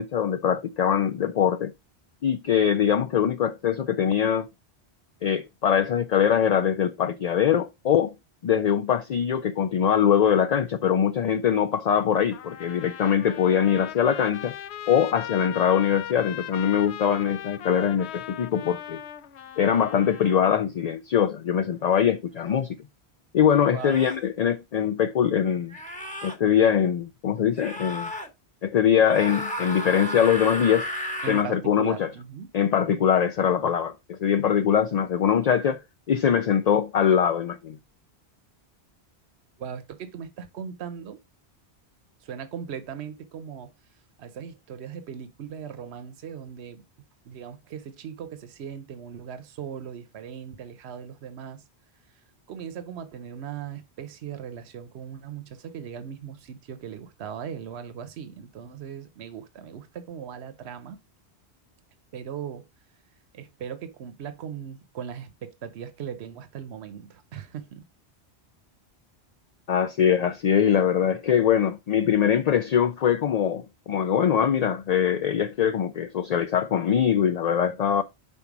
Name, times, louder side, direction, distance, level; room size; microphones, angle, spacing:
voice 1, 0.0-1.7 2.2-4.5 5.2-8.1 8.4-14.5 14.9-19.0 19.6-22.8 23.3-25.7 26.2-28.1 28.6-30.9 31.3-32.1 32.5-35.8 36.1-37.8 69.7-78.0, left 8 dB, 55° left, 0.5 m, -22 dB
Trumpet, 12.3-20.5, left 11 dB, 90° left, 0.9 m, -39 dB
sound 1, 22.4-22.6 23.8-24.3 25.7-26.4 27.6-28.3 29.0-31.5, left 1 dB, 5° left, 1.1 m, -33 dB
voice 2, 23.7-24.0 31.2-32.5 39.6-41.2 42.2-43.7 44.2-46.8 47.2-51.6 52.5-61.0 62.1-62.6 63.3-67.8, right 8 dB, 80° right, 1.0 m, -38 dB
5.4 x 4.1 x 5.9 m
omnidirectional pair, 1.1 m